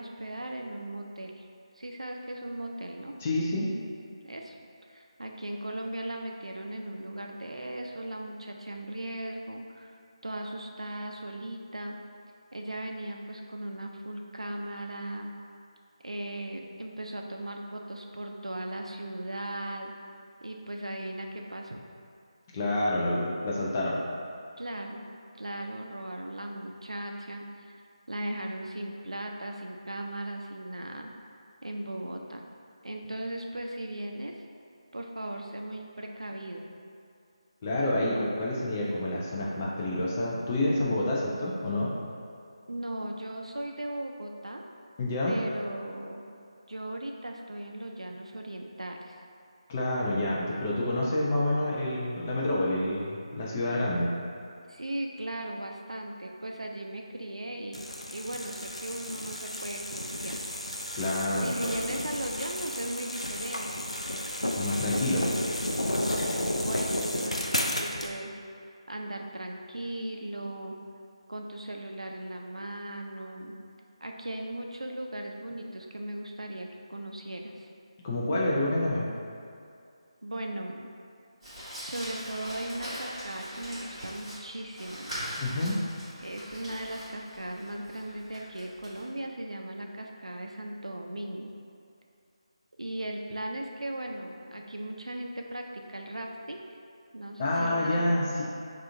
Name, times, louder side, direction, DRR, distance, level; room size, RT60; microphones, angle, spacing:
voice 1, 0.0-1.4 1.8-3.1 4.2-4.6 4.9-12.0 12.5-15.3 16.0-19.9 20.4-21.8 24.6-25.1 25.4-27.7 28.1-31.1 31.6-32.5 32.8-34.3 34.9-36.6 42.7-44.6 45.3-46.2 46.7-49.2 54.7-57.8 58.1-60.4 61.4-63.9 66.0-68.4 68.9-70.8 71.3-73.6 74.0-77.7 80.2-80.8 81.8-85.1 86.2-91.5 92.8-96.6 97.1-98.2, right 1 dB, 75° right, 2 dB, 0.4 m, -37 dB
voice 2, 3.2-3.7 22.5-24.0 37.6-41.9 45.0-45.3 49.7-54.1 60.9-61.5 64.5-65.2 78.0-79.0 85.4-85.8 97.4-98.4, left 1 dB, 20° left, -5 dB, 0.4 m, -28 dB
sound 1, 57.7-68.1, left 1 dB, 85° left, 0.4 m, -32 dB
Crumpling crinkling, 81.4-89.0, equal, 5° right, 1.2 m, -41 dB
3.6 x 2.4 x 3.5 m, 2.5 s
figure-of-eight pair, 155°, 3 cm